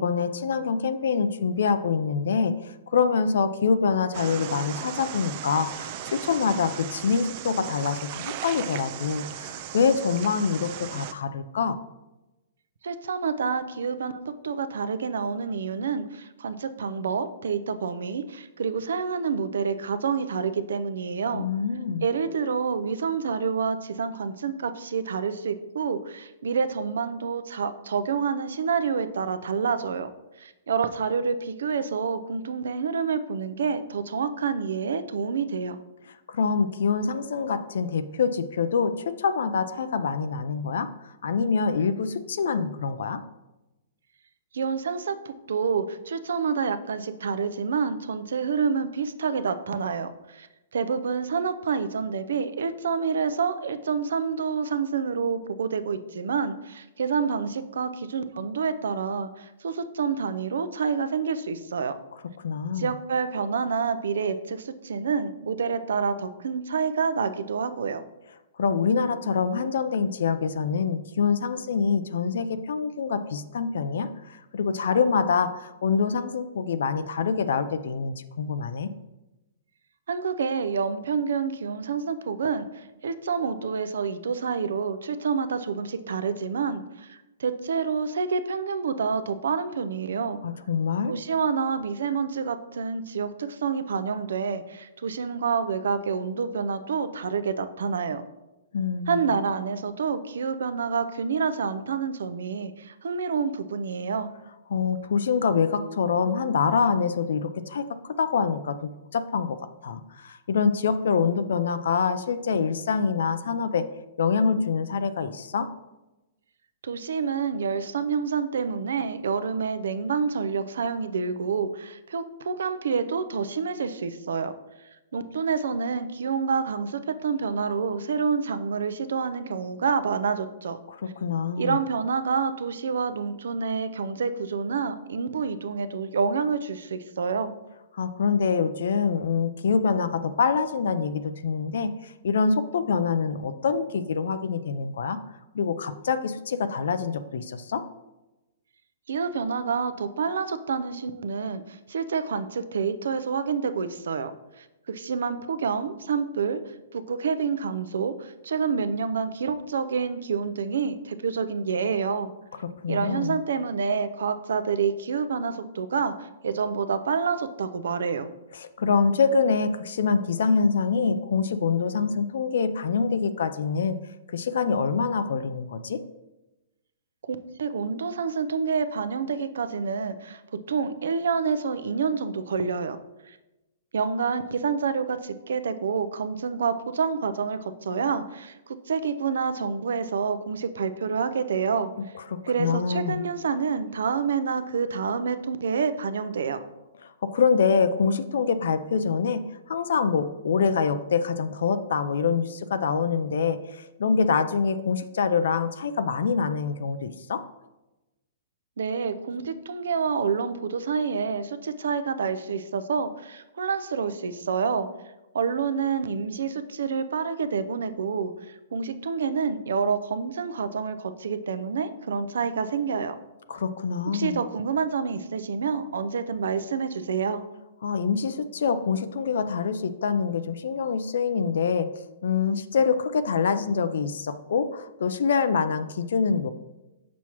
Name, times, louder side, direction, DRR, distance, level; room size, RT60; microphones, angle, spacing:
voice 1, 0.0-2.5 2.9-11.8 21.3-22.0 36.3-40.9 41.2-43.2 62.4-62.9 68.6-74.1 74.5-78.9 90.4-91.1 98.7-99.4 104.7-109.6 109.8-113.9 114.2-115.7 130.9-131.8 137.9-145.2 145.5-147.8 162.6-163.4 168.5-174.0 174.3-176.0 192.3-193.3 197.2-207.4 223.5-224.4 227.8-231.9 232.2-236.5, left 5 dB, 70° left, 11 dB, 0.4 m, -25 dB
sound 1, 4.1-11.1, right 11 dB, 35° right, 0.3 m, -37 dB
voice 2, 12.8-21.5 22.0-30.1 30.4-35.8 44.5-50.5 50.7-62.0 62.8-68.0 80.1-90.4 91.1-98.2 99.1-104.3 116.8-124.5 125.1-130.8 131.6-137.5 149.1-154.3 154.6-156.6 156.9-162.3 162.9-168.3 177.3-180.4 180.7-183.0 183.3-183.4 183.9-191.9 192.4-196.6 208.8-214.9 215.3-218.3 218.7-223.2 224.1-227.4, right 5 dB, 85° right, 12 dB, 0.5 m, -28 dB
7.0 x 6.2 x 3.0 m, 1.0 s
hypercardioid pair, 170°, 0 cm